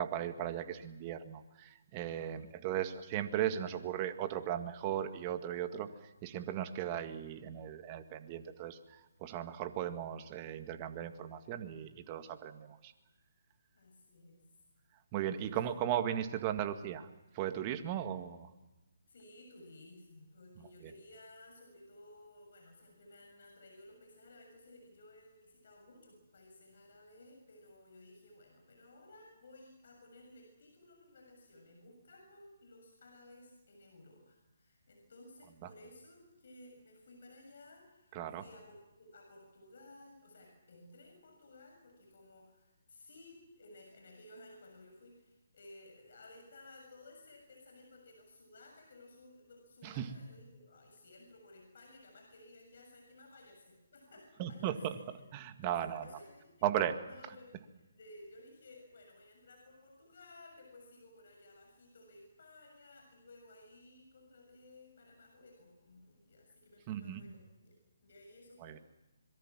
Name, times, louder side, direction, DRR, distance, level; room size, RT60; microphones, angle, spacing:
voice 1, 0.0-5.9 6.2-12.9 15.1-17.1 17.3-18.5 38.1-38.4 49.8-50.1 54.4-54.9 55.3-56.0 56.6-57.0 66.9-67.2 68.6-68.8, right 11 dB, 25° right, 8 dB, 2.0 m, -37 dB
voice 2, 2.1-2.5 13.8-14.4 15.2-15.5 19.1-55.2 55.6-56.7 57.1-67.8 68.0-68.8, left 2 dB, 60° left, 2 dB, 7.0 m, -57 dB
25.5 x 22.5 x 7.5 m, 1.0 s
figure-of-eight pair, 145°, 0 cm